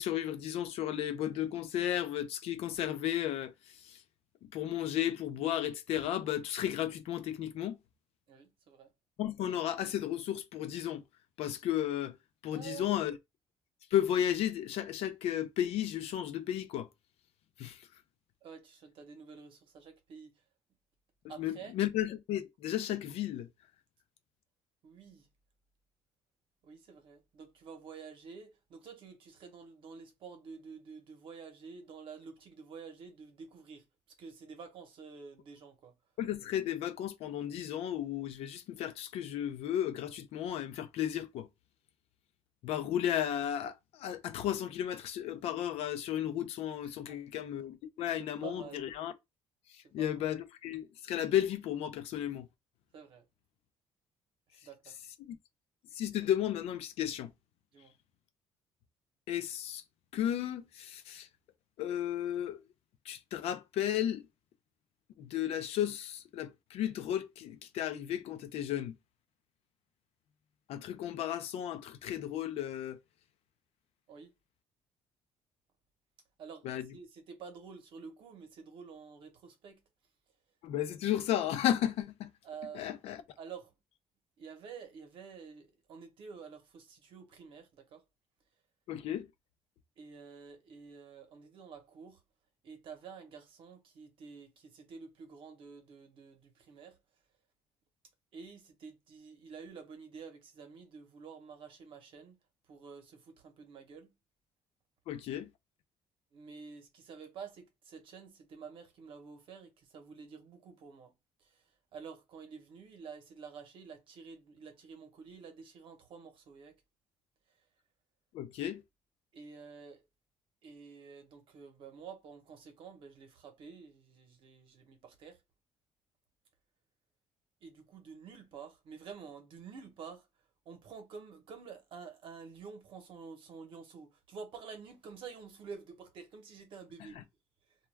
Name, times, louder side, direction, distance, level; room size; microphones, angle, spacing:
voice 1, 0.0-3.5 3.8-4.0 4.5-7.8 9.2-11.0 11.4-12.2 12.4-13.2 13.9-16.9 17.6-17.8 21.2-23.5 36.2-41.5 42.6-49.1 49.9-52.5 55.3-55.4 55.9-57.3 59.3-59.8 60.1-61.3 61.8-62.6 63.1-64.2 65.2-68.9 70.7-73.0 76.6-76.9 80.6-82.3 82.7-83.2 88.9-89.3 105.1-105.5 118.3-118.8 137.2-137.3, left 11 dB, 65° left, 0.4 m, -34 dB
voice 2, 8.3-8.9 12.5-12.9 18.4-20.3 21.3-21.7 24.8-25.3 26.6-33.8 34.2-35.9 46.8-47.2 48.4-48.8 50.0-50.2 52.9-53.2 54.5-55.0 57.7-57.9 74.1-74.3 76.4-76.7 76.9-79.8 82.4-82.9 83.4-83.7 84.4-88.0 90.0-92.2 92.6-97.0 98.3-102.4 102.7-104.1 106.3-111.1 111.5-111.6 111.9-116.7 119.3-120.0 120.6-125.4 127.6-130.3 130.7-137.2, right 5 dB, 50° right, 0.8 m, -49 dB
2.3 x 2.2 x 3.1 m
cardioid pair, 160°, 11 cm